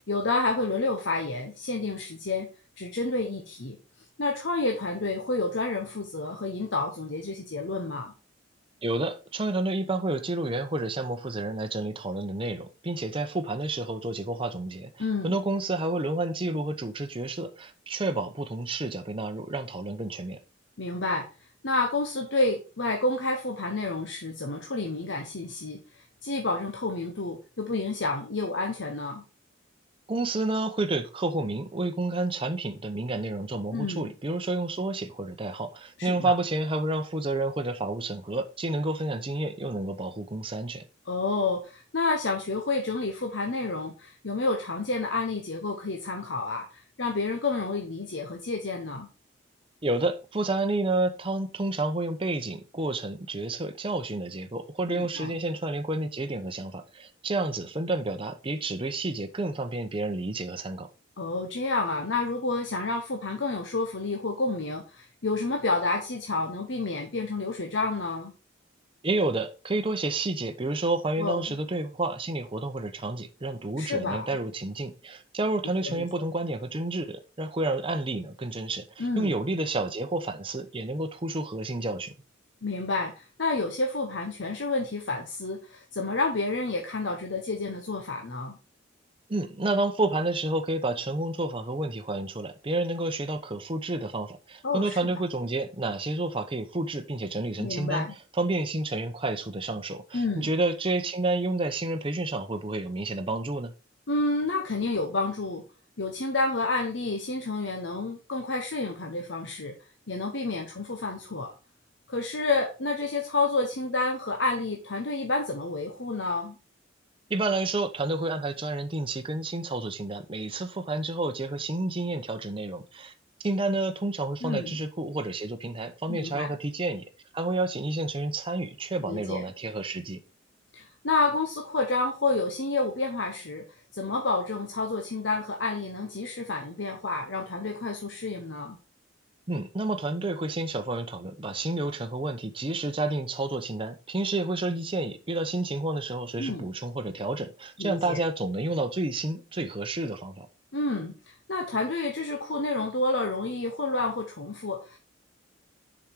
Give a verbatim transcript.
有的还会轮流发言，限定时间，只针对议题。那创业团队会有专人负责和引导总结这些结论吗？有的创业团队一般会有记录员或者项目负责人来整理讨论的内容，并且在复盘的时候做结构化总结。很嗯，多公司还会轮换记录和主持角色，确保不同视角被纳入，让讨论更全面。明白。那公司对外公开复盘内容时，怎么处理敏感信息，既保证透明度，又不影响业务安全呢？公司呢会对客户名、未公开产品等敏感内容做模糊处嗯，理，比如说用缩写或者代号。内容发是的。布前还会让负责人或者法务审核，既能够分享经验，又能够保护公司安全。哦，那想学会整理复盘内容，有没有常见的案例结构可以参考啊？让别人更容易理解和借鉴呢？有的复杂案例呢，它通常会用背景、过程、决策、教训的结构，或者用时明白。间线串联关键节点和想法，这样子分段表达比只对细节更方便别人理解和参考。哦，这样啊。那如果想让复盘更有说服力或共鸣，有什么表达技巧能避免变成流水账呢？也有的可以多写细节，比如说还原当哦，时的对话、心理活动或者场景，让读者能带是吧？入情境，加入团队成员不同观点和争执，让会让案例呢更真实。用嗯，有力的小结或反思，也能够突出核心教训。明白。那有些复盘全是问题反思，怎么让别人也看到值得借鉴的做法呢？嗯，那当复盘的时候，可以把成功做法和问题还原出来，别人能够学到可复制的方法。很哦，多团队会是吧？总结哪些做法可以复制，并且整理成清单，明白。方便新成员快速的上手。你嗯。觉得这些清单用在新人培训上会不会有明显的帮助呢？嗯，那肯定有帮助。有清单和案例，新成员能更快适应团队方式，也能避免重复犯错。可是，那这些操作清单和案例，团队一般怎么维护呢？一般来说，团队会安排专人定期更新操作清单，每次复盘之后结合新经验调整内容。清单呢，通常会放在知嗯，识库或者协作平台，方便明白，查阅和提建议，还会邀请一线成员参与，确保内容呢理解。贴合实际。那公司扩张或有新业务变化时，怎么保证操作清单和案例能及时反映变化，让团队快速适应呢？嗯，那么团队会先小范围讨论，把新流程和问题及时加进操作清单，平时也会设计建议，遇到新情况的时候随时补嗯，充或者调整，这样大理解。家总能用到最新、最合适的方法。嗯，那团队知识库内容多了，容易混乱或重复，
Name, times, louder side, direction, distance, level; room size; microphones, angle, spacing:
voice 1, 0.0-2.5 2.8-3.8 4.2-8.1 15.0-15.4 20.8-21.3 21.6-29.2 33.7-34.1 36.0-36.3 41.1-49.1 54.9-55.3 61.2-68.3 71.2-71.5 73.8-74.3 75.8-76.1 79.0-79.3 82.6-88.5 94.6-95.1 97.6-98.1 100.1-100.5 104.1-105.6 106.0-109.7 110.1-111.5 112.1-116.6 124.4-124.8 126.1-126.5 129.1-129.4 130.7-133.6 133.9-138.8 146.4-146.7 147.8-148.2 150.7-155.0, left 3 dB, 70° left, 1.0 m, -29 dB
voice 2, 8.8-20.4 30.1-40.8 49.8-60.9 69.0-82.1 89.3-98.1 98.4-103.7 117.3-123.1 123.4-127.0 127.3-130.2 139.5-150.5, right 2 dB, 25° right, 0.8 m, -30 dB
7.0 x 5.1 x 4.5 m
head